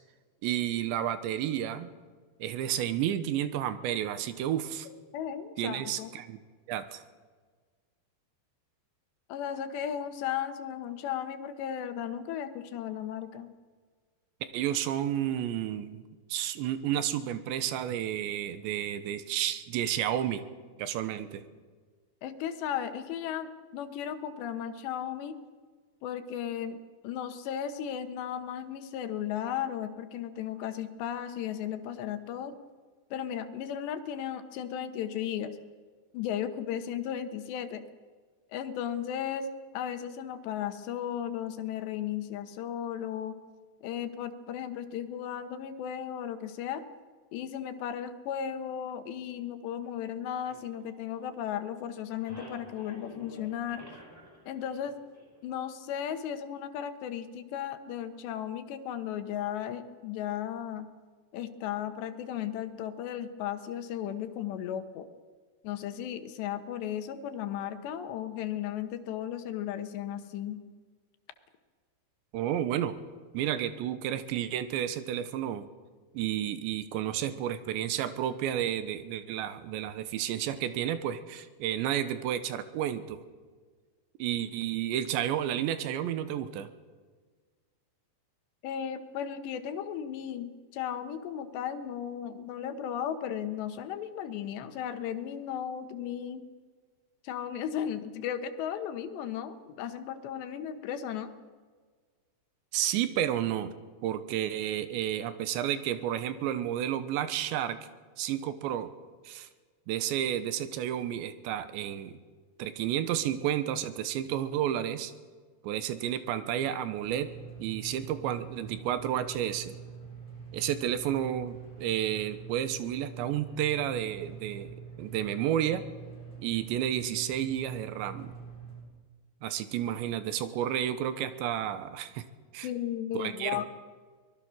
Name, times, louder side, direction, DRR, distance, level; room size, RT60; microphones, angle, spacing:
voice 1, 0.4-1.9 2.4-4.9 5.6-6.4 6.7-7.0 14.5-16.0 16.3-20.4 20.8-21.4 72.3-73.0 73.3-75.7 76.1-83.2 84.2-86.7 102.7-103.7 104.0-107.8 108.2-108.9 109.2-109.5 109.9-112.2 112.6-115.1 115.6-117.3 117.6-119.7 120.5-125.8 126.4-128.3 129.4-132.2 132.5-132.7 133.1-133.7, right 11 dB, 85° right, 12 dB, 3.3 m, -31 dB
voice 2, 5.1-6.1 9.3-13.5 22.2-25.3 26.0-32.5 33.1-35.6 36.1-37.8 38.5-43.4 43.8-46.8 47.3-53.8 54.5-55.0 55.4-60.9 61.3-65.1 65.6-70.6 88.6-96.4 97.2-101.3 132.6-133.7, left 9 dB, 75° left, 9 dB, 3.3 m, -35 dB
sound 1, 50.5-51.6 51.9-55.6, equal, 5° right, 3.8 m, -51 dB
sound 2, 116.9-128.8, right 7 dB, 20° left, 7.9 m, -45 dB
24.0 x 20.0 x 6.4 m, 1.5 s
omnidirectional pair, 5.2 m